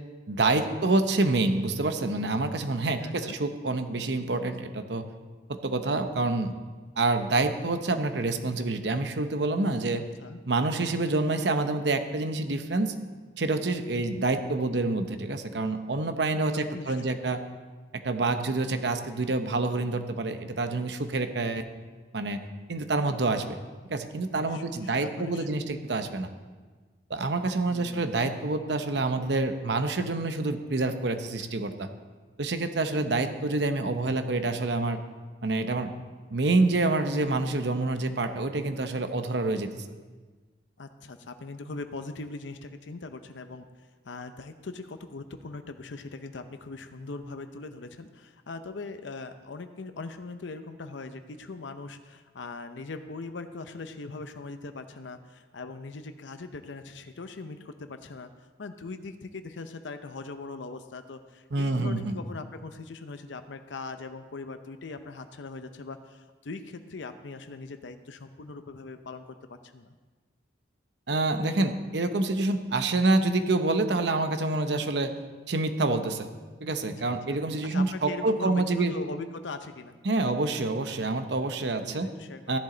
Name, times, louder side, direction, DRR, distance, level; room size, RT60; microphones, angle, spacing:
voice 1, 0.3-5.1 5.5-6.6 7.0-10.0 10.5-13.0 13.4-17.4 17.9-21.6 22.1-22.4 22.7-23.6 23.9-26.3 27.1-31.9 32.4-35.0 35.4-36.0 36.3-39.7 61.5-62.2 71.1-75.1 75.5-76.3 76.6-78.9 80.0-82.1 82.5-82.6, right 2 dB, 70° right, 8 dB, 0.8 m, -27 dB
voice 2, 3.0-3.4 10.2-10.4 16.7-17.2 24.4-25.5 27.7-28.2 40.8-58.3 58.6-69.9 77.7-79.9 81.9-82.6, left 3 dB, 85° left, 8 dB, 0.7 m, -41 dB
14.5 x 10.5 x 3.9 m, 1.4 s
head